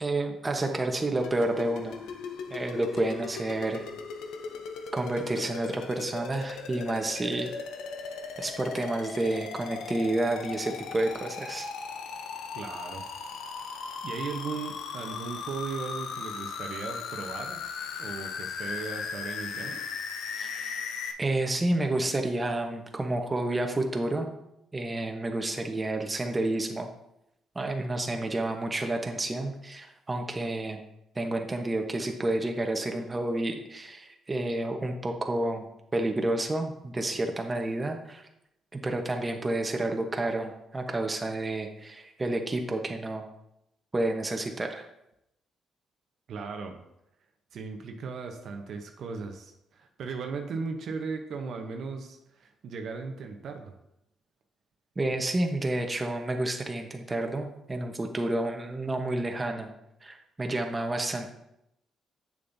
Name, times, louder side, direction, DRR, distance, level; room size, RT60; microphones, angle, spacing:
voice 1, 0.0-2.0 2.5-3.9 4.9-7.5 8.4-11.7 20.4-20.8 21.2-24.3 24.7-26.9 27.5-30.8 31.1-38.3 38.7-43.2 43.9-44.8 55.0-59.7 60.0-61.3, right 2 dB, 20° right, 4 dB, 1.0 m, -30 dB
sound 1, 1.1-21.1, left 5 dB, 80° left, 0.7 m, -38 dB
voice 2, 12.5-13.0 14.0-17.6 18.0-19.8 46.3-46.8 47.5-53.7, right 5 dB, 65° right, 4 dB, 0.8 m, -37 dB
7.5 x 6.9 x 2.7 m, 0.82 s
cardioid pair, 90°, 0 cm